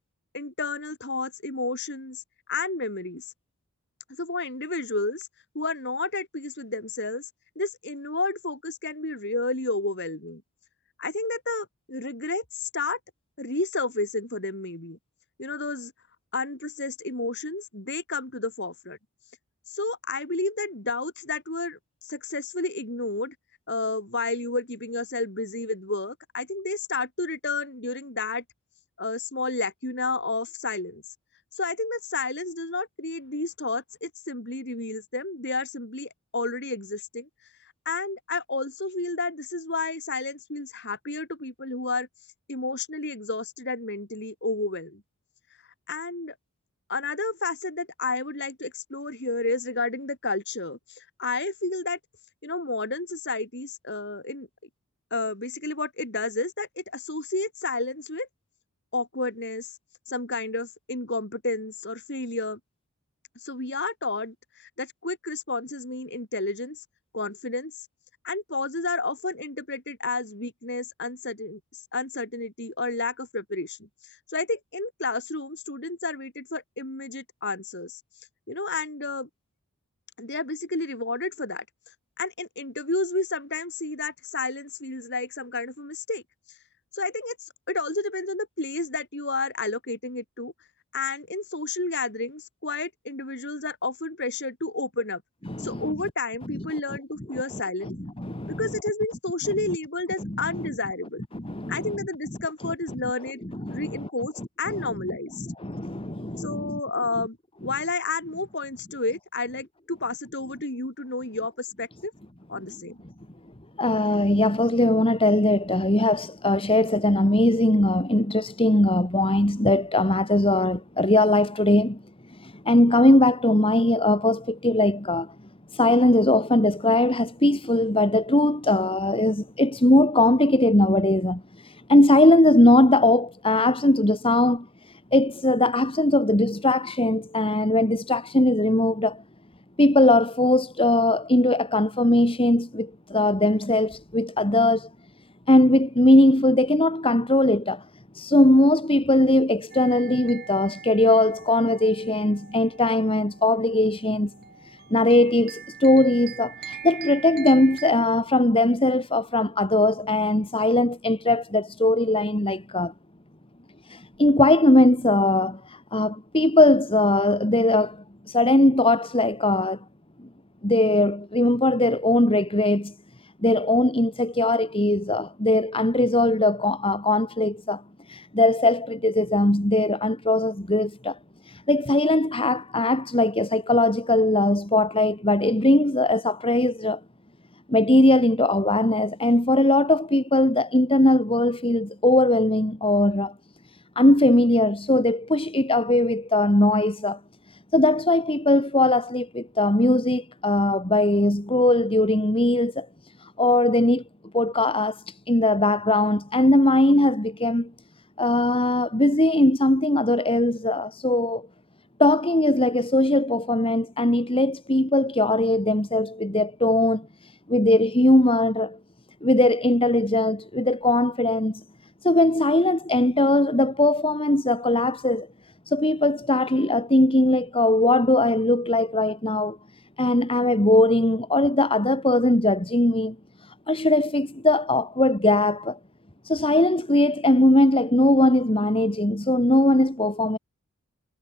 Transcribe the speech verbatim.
internal thoughts, emotions, and memories. So, for individuals who are not at peace with themselves, this inward focus can be really overwhelming. I think that the regrets start resurfacing for them, maybe. You know, those unprocessed emotions, they come to the forefront. So, I believe that doubts that were successfully ignored uh, while you were keeping yourself busy with work, I think they start to return during that uh, small lacuna of silence. So, I think that silence does not create these thoughts, it simply reveals them. They are simply already existing. And I also feel that this is why silence feels happier to people who are emotionally exhausted and mentally overwhelmed. And another facet that I would like to explore here is regarding the culture. I feel that, you know, modern societies, uh, in uh, basically what it does is that it associates silence with awkwardness, some kind of incompetence or failure. So we are taught that quick responses mean intelligence, confidence, and pauses are often interpreted as weakness, uncertain, uncertainty, or lack of preparation. So I think in classrooms, students are waited for immediate answers, you know, and uh, they are basically rewarded for that. And in interviews, we sometimes see that silence feels like some kind of a mistake. So I think it's it also depends on the place that you are allocating it to. And in social gatherings, quiet individuals are often pressured to open up. So over time, people learn to fear silence because it has been socially labeled as undesirable. I think that the discomfort is learned, reinforced, and normalized. So um, while I add more points to it, I'd like to pass it over to you to know your perspective on the same. Uh, yeah, firstly, I want to tell that uh, you have uh, shared such an amazing, uh, interesting uh, points that uh, matches our real life today. And coming back to my uh, perspective, like uh, silence is often described as peaceful, but the truth uh, is it's more complicated nowadays. And silence is not the op- uh, absence of the sound; it's uh, the absence of the distractions. And when distraction is removed, people are forced uh, into a confirmations with uh, themselves, with others, and with meaningful they cannot control it. So most people live externally with uh, schedules, conversations, entertainments, obligations, narratives, stories uh, that protect them uh, from themselves or from others, and silence interrupts that storyline like uh, in quiet moments, uh, uh, people's uh, their uh, sudden thoughts like uh, they remember their own regrets, their own insecurities, uh, their unresolved uh, co- uh, conflicts, uh, their self criticisms, their unprocessed grief. Like silence act, acts like a psychological uh, spotlight, but it brings a surprise uh, material into awareness. And for a lot of people, the internal world feels overwhelming or uh, unfamiliar, so they push it away with uh, noise. So that's why people fall asleep with uh, music, uh, by scroll during meals, or they need podcast in the background, and the mind has become uh, busy in something other else. Uh, so talking is like a social performance, and it lets people curate themselves with their tone, with their humor, with their intelligence, with their confidence. So when silence enters, the performance uh, collapses. So people start uh, thinking like, uh, what do I look like right now? And am I boring? Or is the other person judging me? Or should I fix the awkward gap? So silence creates a moment like no one is managing. So no one is performing.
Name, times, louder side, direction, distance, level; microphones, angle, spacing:
voice 1, 0.3-2.2 2.5-3.2 4.2-5.3 5.5-7.3 7.5-10.4 11.0-13.0 13.4-15.0 15.4-15.9 16.3-19.0 19.7-21.8 22.0-23.3 23.7-28.4 29.0-31.0 31.6-37.3 37.8-42.1 42.5-45.0 45.9-46.3 46.9-52.0 52.4-54.5 55.1-58.3 58.9-59.7 60.1-62.6 63.4-64.3 64.8-66.8 67.1-67.7 68.2-71.6 71.9-73.9 74.3-78.0 78.5-79.3 80.2-81.6 82.2-86.2 86.9-87.4 87.7-90.5 90.9-95.2 95.6-97.9 98.5-101.2 101.7-103.4 103.7-105.5 106.4-107.4 107.6-112.1 112.5-113.0, left 3 dB, 50° left, 5.0 m, -31 dB
voice 2, 95.5-95.9 98.2-98.6 100.2-100.7 101.3-101.9 103.7-103.9 104.7-104.9 105.6-106.8 113.8-122.0 122.4-125.3 125.7-134.7 135.1-139.2 139.8-144.9 145.5-147.9 148.1-154.3 154.7-162.9 163.9-169.8 170.6-172.9 173.4-177.8 178.1-181.2 181.5-187.0 187.7-193.3 194.0-197.2 197.7-202.9 203.2-204.0 204.3-207.7 208.2-211.5 212.0-217.1 217.5-218.8 219.2-221.6 222.0-225.3 225.7-229.6 230.0-233.2 233.7-235.8 236.3-240.4, left 1 dB, 25° left, 2.0 m, -20 dB
sound 1, 149.7-157.9, right 8 dB, 45° right, 7.3 m, -43 dB
head